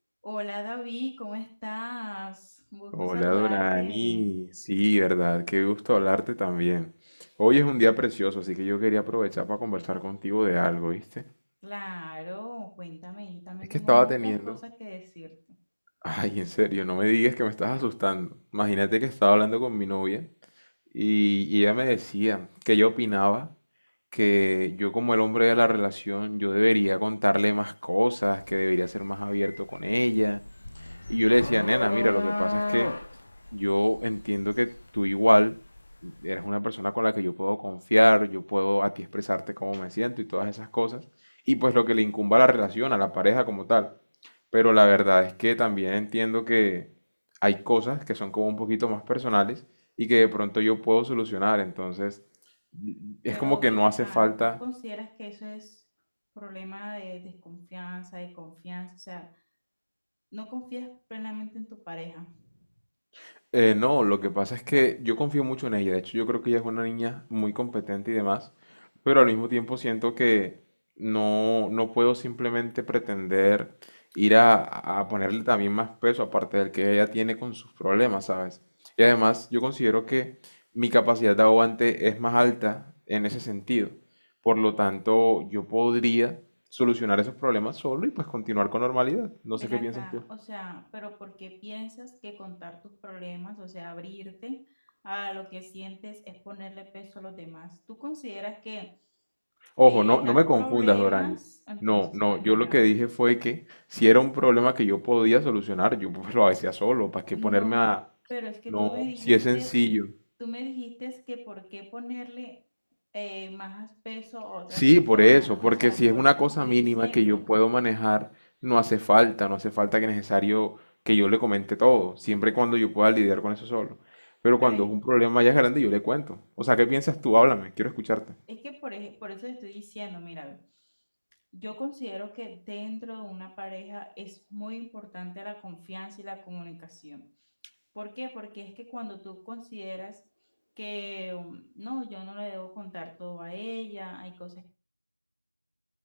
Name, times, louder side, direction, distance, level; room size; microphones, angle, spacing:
voice 1, 0.2-4.4 7.2-7.3 11.6-15.3 53.3-55.8 56.4-59.3 60.3-62.5 89.5-92.8 93.0-94.6 95.0-98.9 99.9-101.4 101.7-103.0 107.3-107.9 108.3-109.7 110.4-112.5 113.1-114.8 115.1-117.4 124.6-124.8 128.5-130.6 131.5-137.2 137.9-140.1 140.8-144.6, left 1 dB, 30° left, 2.0 m, -38 dB
voice 2, 2.9-6.9 7.4-11.2 13.7-14.4 16.0-20.2 20.9-23.5 24.1-30.4 31.1-32.9 33.5-35.5 36.0-41.0 41.5-43.9 44.5-46.8 47.4-49.6 50.0-52.1 52.8-54.6 63.2-68.4 69.1-70.5 71.0-73.7 74.1-78.5 79.0-80.3 80.7-83.9 84.4-86.4 86.7-90.2 99.8-101.4 101.8-103.6 103.9-108.0 108.7-110.1 114.7-118.3 118.6-120.7 121.1-123.9 124.4-128.2, equal, 55° left, 0.9 m, -23 dB
sound 1, 28.2-28.5 28.9-35.9, left 2 dB, 10° left, 0.4 m, -32 dB
17.0 x 8.3 x 2.7 m
figure-of-eight pair, 180°, 0 cm